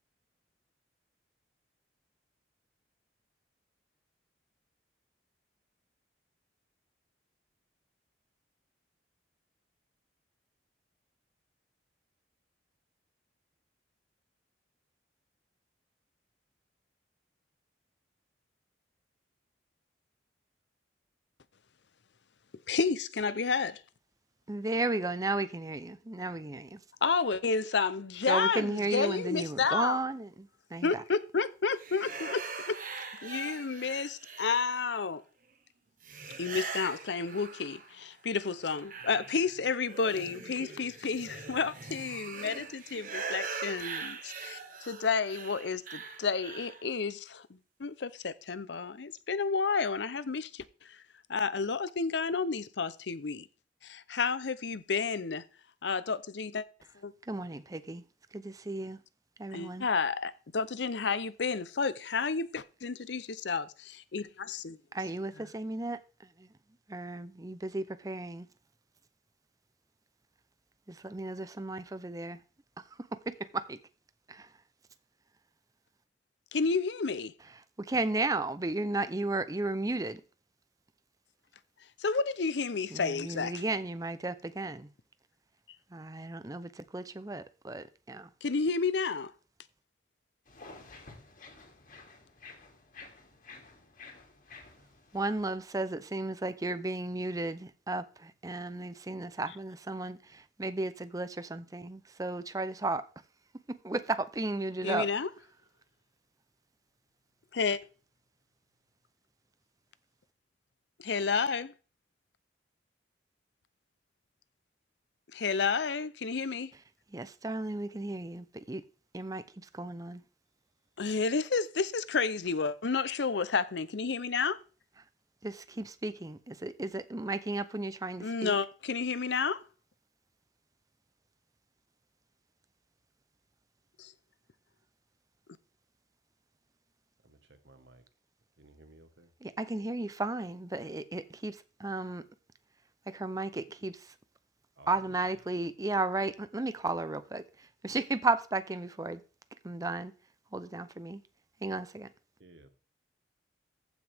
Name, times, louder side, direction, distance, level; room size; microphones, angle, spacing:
voice 1, 22.7-23.8 27.0-30.0 30.8-32.8 33.2-35.2 36.4-47.4 47.8-50.6 51.3-53.5 53.8-55.4 55.8-56.6 57.0-57.1 59.5-64.8 76.5-77.3 82.0-83.5 88.4-89.3 104.8-105.3 107.5-107.8 111.0-111.7 115.3-116.7 121.0-124.6 128.2-129.6 134.0-134.1, left 5 dB, 75° left, 0.7 m, -31 dB
voice 2, 24.5-26.8 28.3-31.0 57.3-58.0 58.3-59.0 59.4-59.9 64.9-66.5 66.9-68.5 70.9-72.4 73.1-73.8 74.3-74.5 77.8-80.2 82.9-84.9 85.9-88.3 95.1-103.0 103.7-105.1 117.1-118.8 119.1-119.4 119.7-120.2 125.4-128.6 139.4-142.2 143.1-144.1 144.9-149.2 149.6-150.1 150.5-151.2 151.6-152.1, right 2 dB, 20° right, 0.6 m, -34 dB
sound 1, 31.8-34.9 36.0-38.0 38.4-46.9, right 4 dB, 50° right, 1.3 m, -42 dB
sound 2, 90.4-95.6, left 3 dB, 50° left, 2.5 m, -52 dB
voice 3, 137.6-138.0 138.6-139.3 144.8-144.9 152.4-152.7, right 2 dB, 80° right, 1.5 m, -56 dB
15.0 x 6.1 x 3.5 m
head